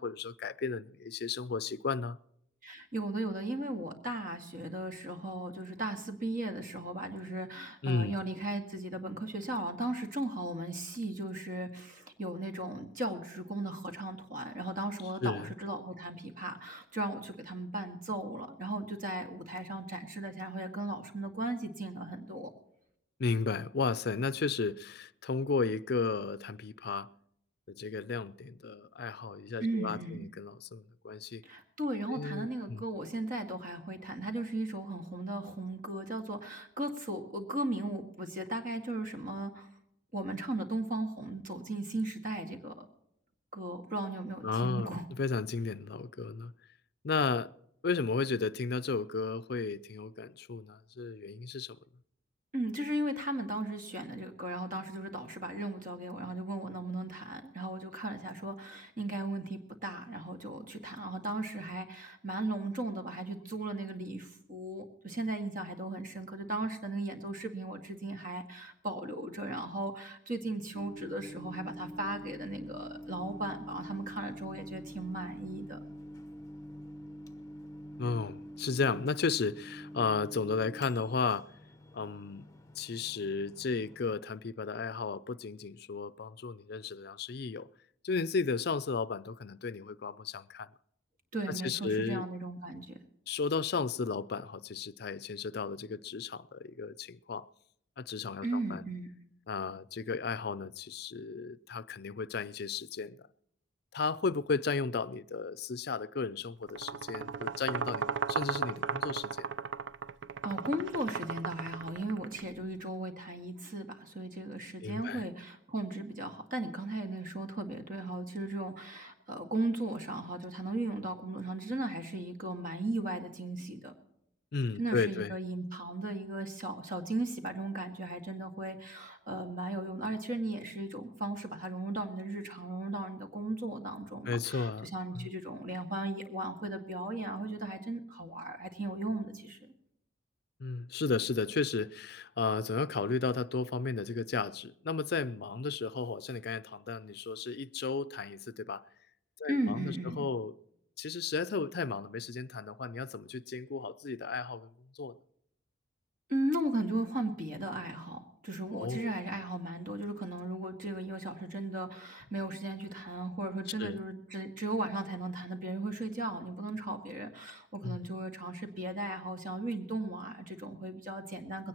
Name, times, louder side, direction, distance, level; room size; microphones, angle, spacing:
voice 1, 0.0-2.2 7.8-8.1 15.2-15.5 23.2-27.1 27.7-31.4 32.1-32.8 44.4-44.9 45.2-46.5 47.0-47.5 47.8-51.8 78.0-81.5 81.9-82.5 82.8-87.7 88.0-90.7 91.5-92.2 93.3-97.5 98.0-98.8 99.5-103.2 103.9-109.5 114.8-115.3 124.5-125.3 134.3-134.9 135.1-135.3 140.6-148.8 149.4-150.5 151.0-154.7 155.0-155.2 158.7-159.1 163.8-164.0 167.8-168.0, left 4 dB, 50° left, 0.5 m, -34 dB
voice 2, 2.6-22.5 29.6-30.3 31.4-39.7 40.1-42.8 43.5-45.0 52.5-75.8 91.3-93.0 98.4-99.1 110.4-123.9 124.8-139.6 149.4-150.3 156.3-171.7, right 1 dB, 40° right, 2.0 m, -37 dB
Microwave oven, 70.7-84.2, equal, 15° left, 0.9 m, -47 dB
sound 1, 106.7-112.4, right 6 dB, 65° right, 0.5 m, -36 dB
21.0 x 17.5 x 3.0 m
head